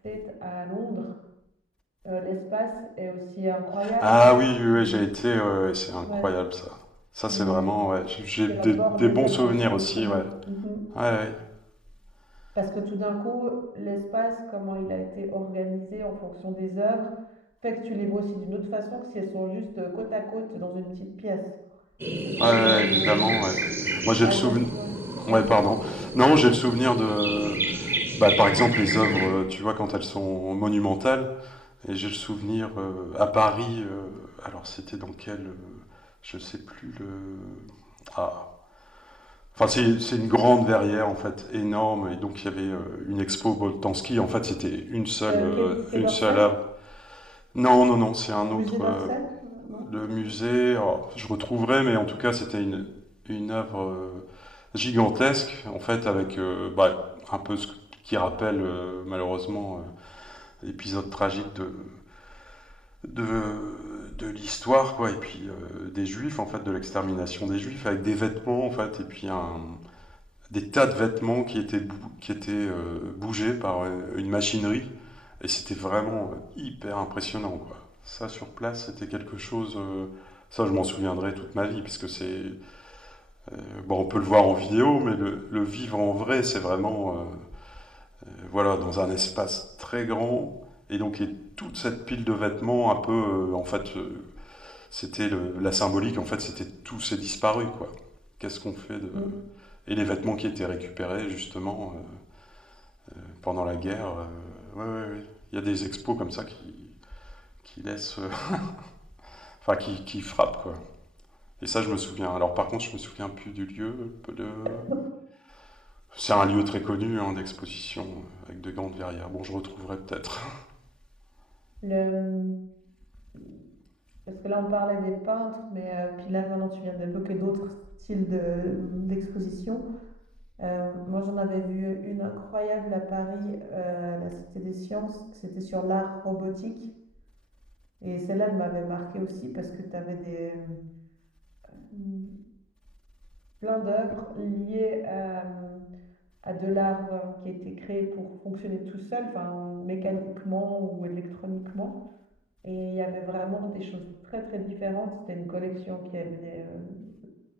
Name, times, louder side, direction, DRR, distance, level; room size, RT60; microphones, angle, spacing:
voice 1, 0.0-1.1 2.0-4.1 4.4-4.5 4.8-5.0 6.0-6.3 7.3-7.7 8.5-10.2 10.5-10.8 12.5-17.1 17.6-21.4 22.2-23.3 24.2-25.0 25.2-25.6 45.3-46.4 48.5-50.1 52.7-52.8 99.1-99.3 114.9-115.0 121.8-122.6 123.3-123.6 124.3-127.7 128.1-130.0 130.6-136.8 138.0-140.8 141.7-142.3 143.6-145.8 146.4-151.9 152.6-154.0 154.3-157.0, right 1 dB, 40° right, 6 dB, 6.1 m, -30 dB
voice 2, 4.0-6.8 7.2-10.3 10.9-11.3 22.4-23.6 23.8-24.7 25.2-35.8 36.2-37.7 38.1-38.5 39.0-46.5 46.9-49.1 49.7-52.8 53.3-57.0 57.2-57.7 58.0-61.9 63.0-69.8 70.5-74.9 75.4-83.2 83.5-87.8 88.3-90.5 90.9-91.3 91.6-94.2 94.5-97.9 98.4-99.2 99.9-102.2 103.2-105.2 105.5-106.7 107.8-108.9 109.2-110.8 111.6-114.1 114.4-114.8 116.1-118.2 118.5-120.6, equal, 5° left, 4 dB, 2.7 m, -27 dB
sound 1, 22.0-29.3, right 2 dB, 15° right, 4.1 m, -28 dB
27.0 x 22.0 x 7.2 m, 0.79 s
head